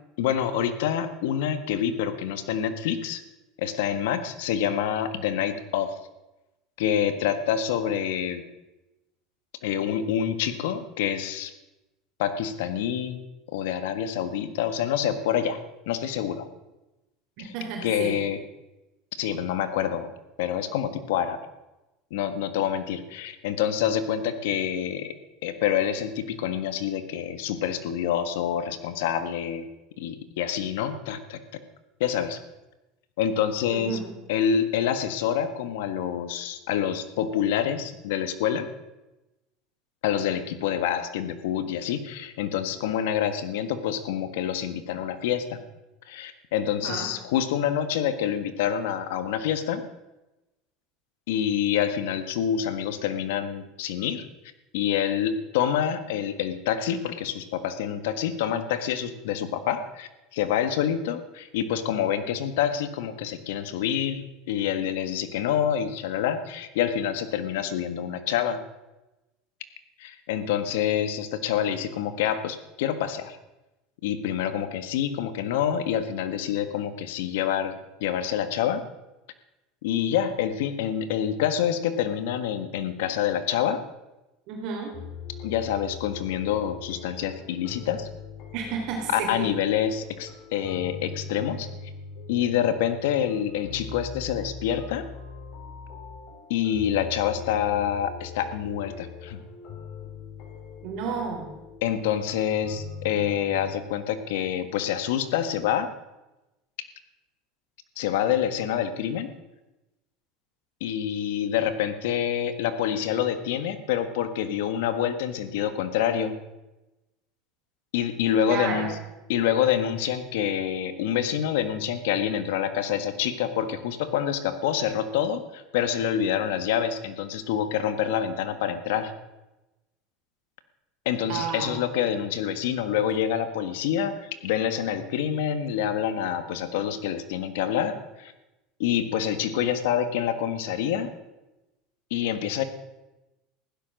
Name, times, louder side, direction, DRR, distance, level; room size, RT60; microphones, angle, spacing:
voice 1, 0.2-3.2 3.6-5.9 6.8-8.4 9.6-11.5 12.2-13.2 13.5-16.5 17.4-17.5 17.8-18.4 19.2-20.1 20.4-21.5 22.1-25.1 25.4-29.7 30.0-31.4 32.0-32.4 33.2-34.0 34.3-38.7 40.0-45.6 46.1-49.8 51.3-54.2 54.7-68.6 70.0-73.4 74.0-78.8 79.8-83.8 85.4-88.1 89.1-91.7 92.3-95.0 96.5-99.4 101.8-105.9 108.0-109.3 110.8-116.4 117.9-118.9 119.3-129.1 131.0-138.3 138.8-141.1 142.1-142.6, left 9 dB, 85° left, 11 dB, 1.5 m, -27 dB
voice 2, 17.4-18.2 33.7-34.1 46.8-47.1 84.5-85.0 88.5-89.5 100.8-101.5 118.5-118.9 131.3-131.8, right 5 dB, 60° right, 1 dB, 3.4 m, -31 dB
sound 1, 84.9-103.7, left 5 dB, 55° left, 4.0 m, -41 dB
15.5 x 11.5 x 6.5 m, 1.0 s
supercardioid pair, 120°, 0 cm